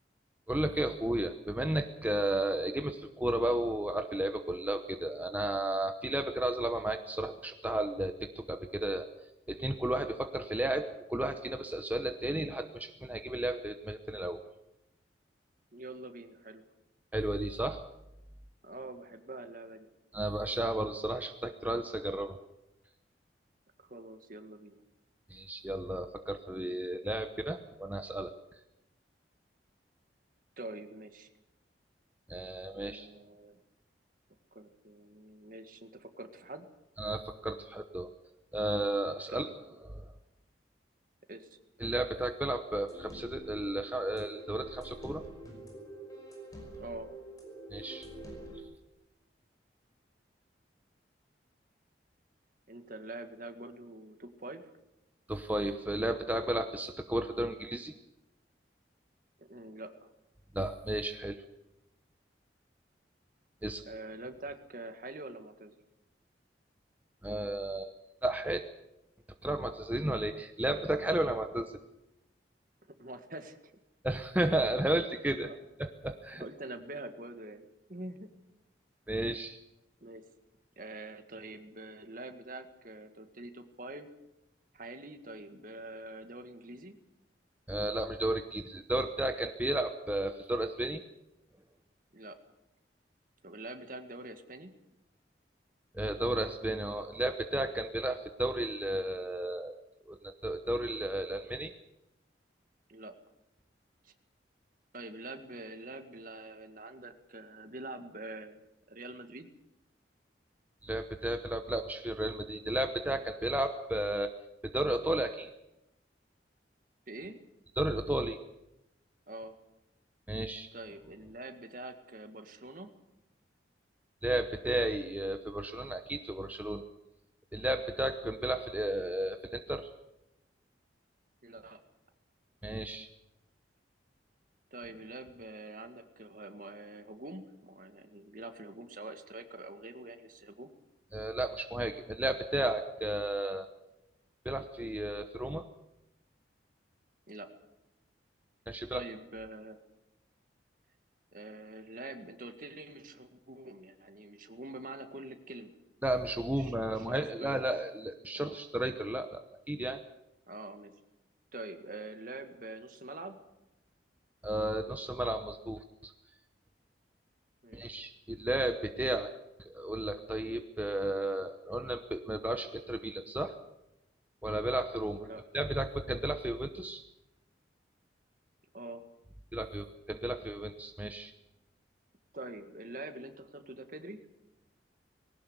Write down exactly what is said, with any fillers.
بقول لك ايه يا اخويا، بما انك آه، جامد في الكوره بقى وعارف اللعيبه كلها وكده، انا في لعبه كده عايز العبها معاك الصراحه. شفتها على التيك توك قبل كده. اتنين كل واحد بيفكر في لاعب، وكل واحد فينا بيسال سؤال للتاني لحد ما يشوف مين هيجيب اللاعب اللي في دماغ التاني الاول. يلا بينا. حلو. حلوه دي صح؟ اه، بحبها اللعبة دي. انا بعشقها برضه الصراحه، شفتها كتير عايز لسه اجربها. خلاص يلا بينا. ماشي يلا فكر في لاعب كده وانا هسالك. طيب ماشي. آه ماشي. فكر في ماشي، انت فكرت في حد؟ انا فكرت في حد اهو. آه، اسال. حلو. اسم. اللاعب بتاعك بيلعب في خمسة الخ- الدوريات الخمسة الكبرى؟ اه. ماشي. انت اللاعب بتاعك برضو توب فايف؟ توب فايف. اللاعب بتاعك بيلعب في الستة الكبار في الدوري الإنجليزي؟ لا. لا ماشي حلو. اسأل. آه، اللاعب بتاعك حالي ولا معتزل؟ آه لا حلو. أنت بتلعب معتزلين ولا إيه؟ اللاعب بتاعك حلو ولا معتزل؟ معتزل. أنا قلت كده. قلت انبهك برضه يعني. ماشي. ماشي. آه طيب، آه، اللاعب بتاعك، آه، انت قلت لي توب فايف حالي. طيب، آه، دوري انجليزي؟ آه لا مش دوري إنجليزي. الدوري بتاعك كان بيلعب آه، في الدوري الإسباني؟ لا. طب اللاعب بتاعك دوري اسباني؟ آه دوري إسباني أه. اللاعب بتاعك كان بيلعب في الدوري ال- آه، قلنا الدوري ال- الألماني؟ لا. طيب اللاعب اللاعب اللي اللي عندك، آه، بيلعب آه، ريال مدريد؟ اللاعب بتاعك بيلعب، لا مش في ريال مدريد. اللاعب بتاعك كان بيلعب آه، في الدوري الإيطالي أكيد. في ايه؟ الدوري الإيطالي. اه. ماشي. طيب اللاعب بتاعك آه، برشلونة؟ اللاعب بتاعي آه، في برشلونة أكيد في برشلونة. اللاعب بتاعك كان بيلعب في ال- آه، في الإنتر؟ لا. ماشي. طيب اللاعب آه، عندك ه- م- آه، هجوم، يعني بيلعب في الهجوم سواء سترايكر او غيره يعني، بس هجوم. آه، لا مش مهاجم. اللاعب بتاعك آه، بيلعب في آه، في روما؟ لا. ماشي بيلعب. طيب، آه، آه، اللاعب انت قلت لي مش هجوم، يعني مش هجوم بمعنى كل الكلمة. لا مش هجوم. مش آه، مش مهاجم، لا سترايكر. لا لا، مش شرط سترايكر، لا لا أكيد يعني. اه ماشي. طيب، آه، اللاعب آه، نص ملعب؟ آه، نص ملعب مظبوط. ماشي. ماشي. اللاعب بتاعك أقول لك طيب، آه، قلنا ب- ما بيلعبش في انتر ميلان صح؟ ولا بيلعب في روما؟ لا. اللاعب بتاعك كان بيلعب في يوفنتوس؟ اه. بيلعب في يوفنتوس. كان بيلعب في يوفنتوس ماشي. طيب اللاعب اللي انت اخترته ده بيدري؟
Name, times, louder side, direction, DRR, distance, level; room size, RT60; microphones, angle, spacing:
voice 1, 0.5-9.1 9.5-14.4 17.1-17.8 20.1-22.4 25.3-28.3 32.3-33.1 37.0-38.1 38.5-39.5 39.9-40.1 41.8-45.2 47.7-48.0 55.3-57.9 60.5-61.4 63.6-63.8 67.2-67.9 68.2-68.6 69.4-71.7 74.0-75.5 75.8-76.5 79.1-79.6 87.7-91.0 95.9-99.8 100.1-101.7 110.8-114.4 114.6-115.5 117.8-118.4 120.3-120.7 124.2-126.8 127.5-129.9 132.6-133.1 141.1-143.7 144.4-145.6 148.7-149.0 156.0-160.0 164.4-166.1 167.7-169.3 169.7-173.6 174.4-177.0 179.5-181.3, right 1 dB, 10° right, 6 dB, 0.9 m, -33 dB
voice 2, 15.7-16.6 18.6-19.9 23.8-24.8 30.6-31.3 32.7-33.6 34.5-36.7 39.3-39.8 41.3-41.6 46.8-47.1 52.7-54.7 59.4-60.1 63.9-65.8 73.0-73.6 75.3-75.6 76.3-78.3 80.0-80.2 80.8-84.1 84.7-87.0 92.1-92.4 93.4-94.7 102.9-103.1 104.0-104.1 104.9-108.6 108.9-109.5 117.1-117.4 119.3-119.6 120.7-122.9 131.4-131.8 134.7-140.7 147.3-147.5 148.9-149.8 151.3-155.7 156.6-157.5 158.3-158.5 160.5-160.9 161.5-163.4 167.6-167.8 175.1-175.4 178.7-179.0 182.3-184.2, right 2 dB, 50° right, 7 dB, 1.9 m, -45 dB
sound 1, 42.9-48.6, right 1 dB, 20° left, 5.6 m, -47 dB
19.5 x 17.5 x 8.0 m, 0.90 s
head